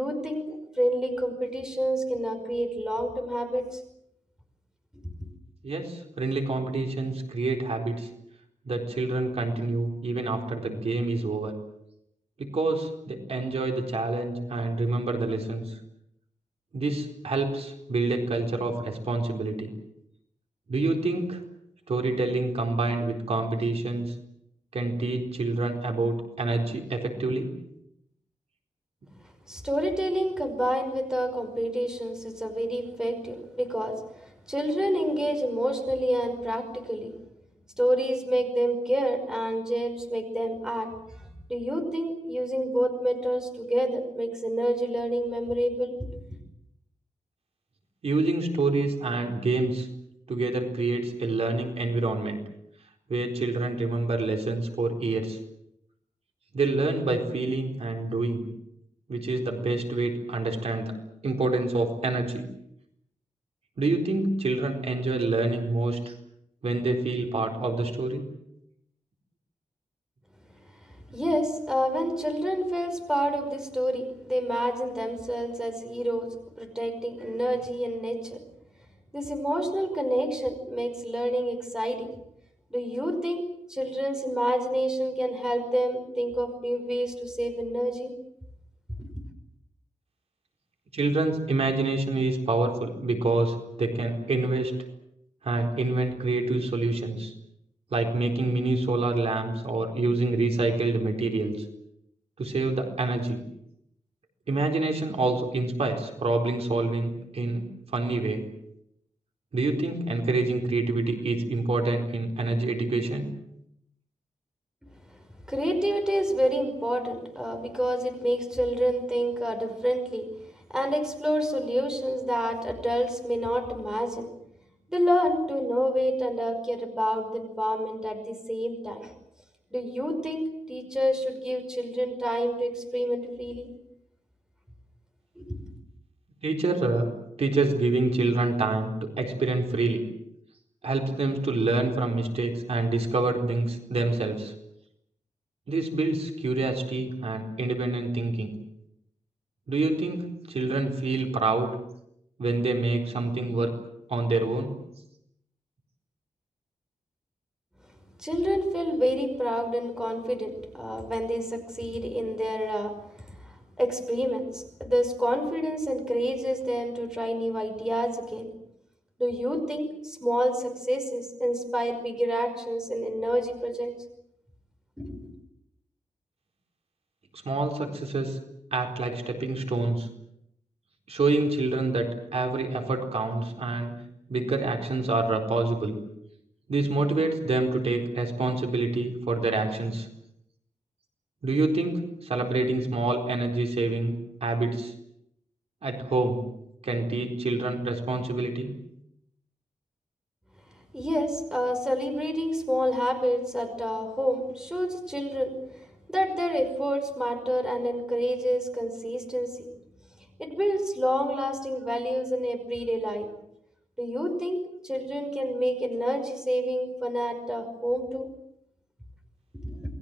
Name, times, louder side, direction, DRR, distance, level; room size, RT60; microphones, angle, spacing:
voice 1, 0.0-3.8 4.9-5.1 29.2-37.1 37.8-46.0 70.7-78.4 79.1-82.1 82.7-88.1 115.0-124.3 124.9-129.1 129.7-133.7 135.4-135.6 157.8-168.5 169.2-173.9 175.0-175.2 200.6-209.7 210.1-213.3 214.0-218.3 219.6-219.8, equal, 5° right, 5 dB, 5.3 m, -28 dB
voice 2, 5.6-8.1 8.7-11.5 12.4-15.8 16.7-19.7 20.7-21.4 21.9-24.1 24.7-27.5 48.0-49.9 50.3-52.4 53.1-55.4 56.5-58.5 59.1-60.9 61.2-62.5 63.8-66.1 66.6-68.2 90.9-94.8 95.4-97.3 97.9-101.6 102.4-103.4 104.5-107.7 107.9-108.4 109.5-113.3 136.4-137.1 137.4-140.1 140.8-144.5 145.7-148.5 149.7-151.7 152.4-153.7 154.1-154.7 177.5-178.4 178.7-180.1 181.1-183.9 184.3-186.0 186.7-190.1 191.4-194.1 194.4-194.9 195.8-196.4 196.8-198.7, right 2 dB, 55° right, 3 dB, 4.2 m, -27 dB
28.5 x 21.0 x 7.6 m, 0.78 s
wide cardioid pair, 160°, 13 cm